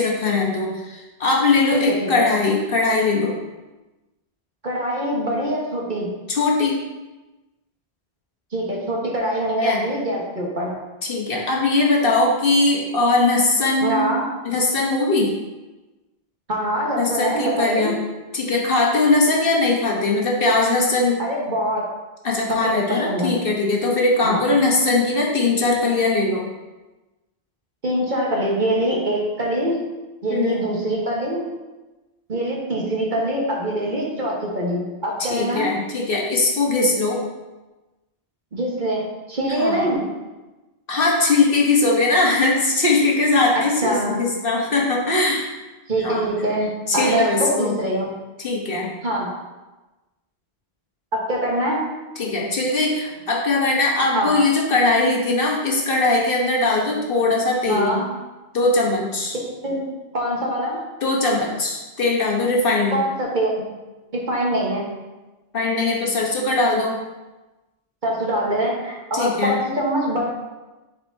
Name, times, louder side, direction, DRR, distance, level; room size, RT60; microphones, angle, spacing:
voice 1, 0.0-3.4 6.3-6.8 9.6-9.9 11.0-14.0 14.4-15.3 16.9-18.0 18.3-21.2 22.2-26.5 30.3-30.6 35.2-37.2 39.6-39.8 40.9-45.5 46.0-46.2 46.9-47.7 48.4-48.9 52.2-58.0 58.5-59.3 61.0-63.0 65.5-67.0 69.1-69.6, left 3 dB, 55° left, -2 dB, 1.2 m, -20 dB
voice 2, 1.7-2.3 4.6-6.1 8.5-10.7 13.8-14.2 16.5-17.9 21.2-21.9 22.5-23.3 24.2-24.4 27.8-29.8 30.2-31.4 32.3-35.7 38.5-40.1 43.5-44.2 45.9-48.1 49.0-49.3 51.3-51.8 54.1-54.3 57.7-58.0 59.6-59.9 60.1-60.8 62.9-63.7 64.1-64.9 68.0-70.2, right 1 dB, 45° right, -3 dB, 1.4 m, -24 dB
10.0 x 4.5 x 2.7 m, 1.1 s
omnidirectional pair, 1.1 m